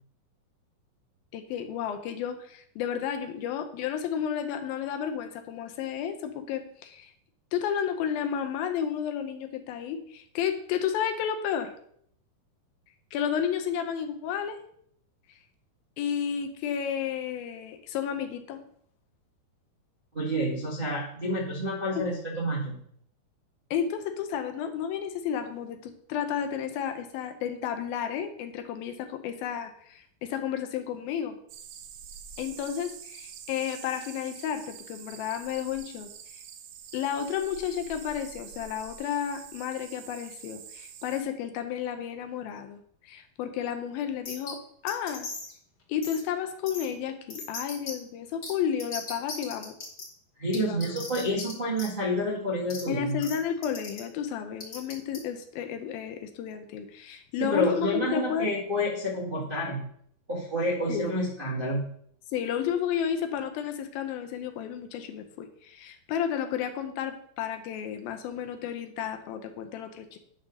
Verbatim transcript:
Es que, wow, que yo, de verdad, yo, yo, yo no sé cómo no le da, no le da vergüenza cómo hacer eso, porque tú estás hablando con la mamá de uno de los niños que está ahí, que, que tú sabes que es lo peor, que los dos niños se llaman iguales y que son amiguitos. Oye, eso, o sea, dime tú, es una falta de respeto mayor. Entonces, tú sabes, no, no había necesidad como de tú tratar de tener esa, esa, de entablar, ¿eh? Entre comillas, esa, co- esa, esa conversación conmigo. Entonces, eh, para finalizarte, porque en verdad me dejó en shock, la otra muchacha que apareció, o sea, la otra madre que apareció, parece que él también la había enamorado, porque la mujer le dijo, ah, y tú estabas con ella aquí, ay, Dios mío, eso fue un lío de apágate y vamos, Ay, y Dios mío, eso fue, y eso fue en la salida del colegio de tu en la hijo. celda del colegio, tú sabes, en un ambiente es- eh, eh, estudiantil. Sí, Lo pero yo último que hice imagino fue, que fue, se comportaron, o fue, o hicieron un sí, escándalo. sí, lo último fue que yo hice para no tener ese escándalo, ese lío, cogí a mi muchacho y me fui. Pero te lo quería contar para que más o menos te orientara cuando te cuente el otro chico.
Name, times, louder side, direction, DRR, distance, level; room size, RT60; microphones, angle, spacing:
voice 1, 1.3-7.1 7.5-11.7 13.1-14.6 16.0-18.6 21.9-22.1 23.7-31.4 32.4-36.1 36.9-44.6 44.8-45.3 45.9-49.7 50.5-50.8 52.9-58.5 60.9-61.1 62.3-70.2, left 8 dB, 80° left, 6 dB, 2.4 m, -32 dB
voice 2, 20.1-22.8 50.4-53.3 57.4-59.9 60.3-61.9, equal, 45° right, -7 dB, 0.6 m, -29 dB
sound 1, 31.5-41.2, right 8 dB, 80° right, 2.6 m, -46 dB
sound 2, 44.2-44.5 44.9-45.5 46.0-46.2 46.7-46.9 47.3-47.9 48.4-48.5 48.8-50.0 50.5-51.5 51.8-51.9 52.7-52.8 53.2-53.4 53.6-54.0 54.6-55.2, left 3 dB, 30° left, 2.1 m, -37 dB
9.6 x 3.8 x 6.3 m, 0.66 s
omnidirectional pair, 4.5 m